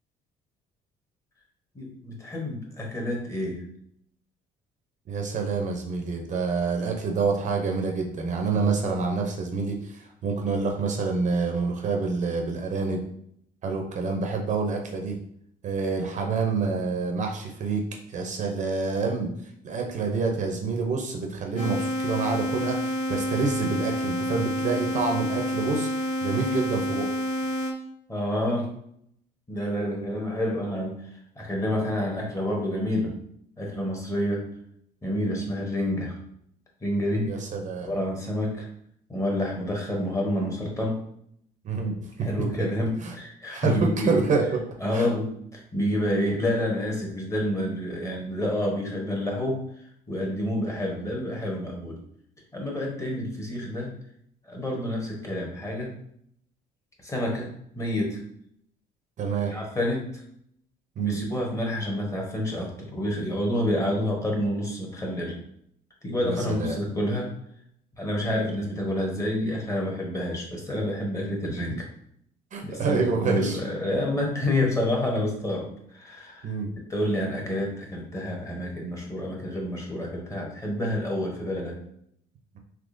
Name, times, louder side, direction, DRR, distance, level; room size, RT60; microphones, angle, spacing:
voice 1, 1.7-3.6 28.1-28.7 29.5-31.0 31.4-33.1 33.6-34.5 35.0-36.2 36.8-37.3 37.8-38.7 39.1-41.0 42.2-44.2 44.8-49.6 50.1-52.0 52.5-53.9 54.5-56.0 57.0-58.2 59.5-60.2 61.0-65.4 66.0-67.3 68.0-71.9 72.6-76.5 76.9-81.8, left 1 dB, 20° left, 0 dB, 1.0 m, -28 dB
voice 2, 5.1-13.0 13.6-15.2 15.6-19.3 19.6-27.1 37.3-37.9 41.6-42.5 43.0-43.1 43.5-44.4 44.9-45.1 59.2-59.5 61.0-61.2 66.2-66.8 72.5-73.6 76.4-76.7, right 4 dB, 45° right, 2 dB, 0.6 m, -27 dB
sound 1, 21.6-27.7, equal, 75° left, 1.1 m, -28 dB
3.6 x 2.9 x 2.5 m, 0.70 s
cardioid pair, 110°, 17 cm